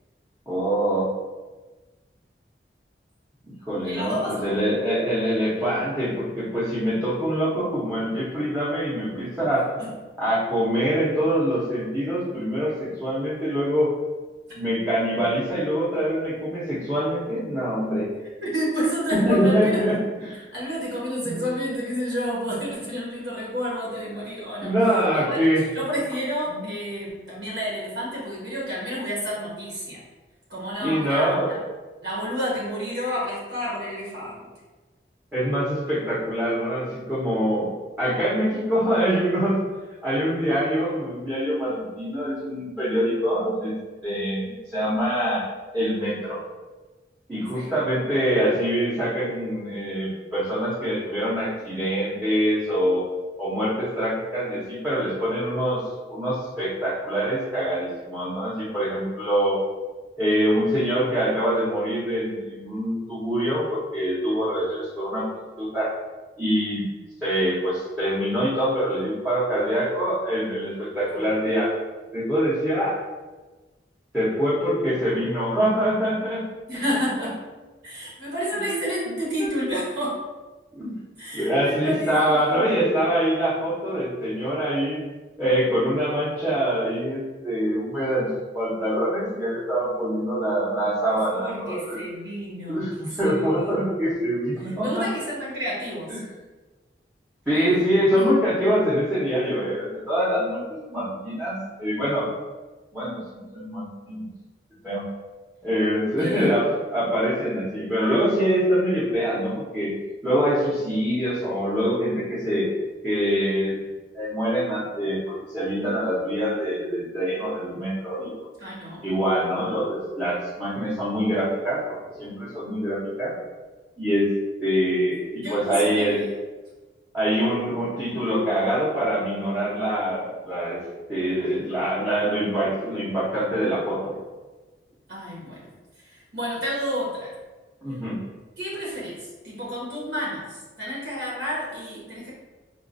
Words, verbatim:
Oh, híjole, Y luego, no, pues, pues el, e- el, elefante, porque pues si me toca un loco como el Jeffrey Dahmer y me empieza a, a comer en todos los sentidos, primero sexualmente, luego me canibaliza y luego otra vez me come sexualmente, no, hombre. y después otra vez, bueno, al menos, al menos te comiendo sexualmente, qué sé yo, podría tener un lindo recuerdo antes de morir o no. No, Igual, que yo prefiero eh, también la del elefante porque creo que al menos voy a hacer noticia. Como sí, no, mirá, no, la, la boluda que murió aplastada por el elefante. es más espectacular, ¿no? Así como acá en México hay unos, hay un diario, un diario matutino, es un periódico, este, se llama El Metro. Y Sí. justamente así sacan eh, personas que tuvieron accidentes o, o muertes trágicas y así, pero les ponen unos, unos espectaculares cagadísimos, ¿no? Así, por ejemplo, eh, un señor que acaba de morir en, en un tugurio porque tuvo relaciones con una prostituta y se, pues, terminó y todo, pero le dio un paro cardíaco en el espectacular día. Después decía, se fue porque se vino. Me parece un excelente título. Me Así estaba, parece. ¿no? Y estaba ahí la foto del señor ahí eh, con una mancha ahí este, húmeda en sus pantalones y él estaba poniendo la, la Se sábana, fue ¿no? que se vino, que Se se fue vino. porque se vino. Me gusta que sean tan creativos. Sí, sí, son muy creativas en ese diario, ¿eh? De todas las muertes matutinas, eh, bueno, bueno, sí, son matutinos, qué feo. Eh, ap- aparecen así, pero luego sí están medio feas, ¿no? Porque luego hay suicidios o luego gente que se que eh, mueren ante- porque se avientan a las vías de- del tren o del metro y pues Ay, no. igual, ¿no? Los- las imágenes son muy gráficas, porque siempre son muy gráficas y este y Yo pues no ahí sabía es que. hay un, un título cagado para minorar la, la, este, la, la- lo, impact- lo impactante de la foto. Ay, bueno. Bueno, te hago otra. Ujú. ¿Qué preferís? Tipo con tus manos, tener que agarrar y tenés que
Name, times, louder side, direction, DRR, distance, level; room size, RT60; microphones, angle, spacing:
voice 1, 0.5-1.1 3.4-9.7 10.2-13.9 14.5-18.1 19.1-20.4 21.2-21.4 24.6-25.6 26.5-26.7 30.8-31.5 35.3-37.7 38.0-39.6 40.0-43.7 44.0-45.4 45.7-46.4 47.3-53.1 53.4-55.8 56.1-59.7 60.2-65.2 65.6-65.9 66.4-66.9 67.2-71.7 72.1-73.0 74.1-76.4 79.4-79.5 80.7-80.9 81.3-85.0 85.4-88.3 88.5-92.0 92.7-95.1 96.1-96.2 97.5-102.3 102.9-104.3 104.8-105.0 105.6-109.9 110.2-112.7 113.0-113.8 114.1-118.3 119.0-123.3 124.0-124.3 124.6-126.2 127.1-130.8 131.1-134.1 137.8-138.2, equal, 5° right, -11 dB, 0.7 m, -24 dB
voice 2, 3.8-4.6 9.8-9.9 18.4-20.0 20.5-24.7 25.1-25.4 25.7-30.0 30.5-31.6 32.0-34.5 47.5-47.7 71.1-71.2 76.7-77.4 77.8-80.2 81.2-83.1 91.1-93.9 94.6-96.2 98.1-98.3 106.2-106.5 118.6-119.1 125.4-126.3 135.1-135.7 136.0-137.3 138.6-142.3, equal, 75° right, -6 dB, 1.2 m, -30 dB
3.9 x 2.4 x 2.6 m, 1.2 s
head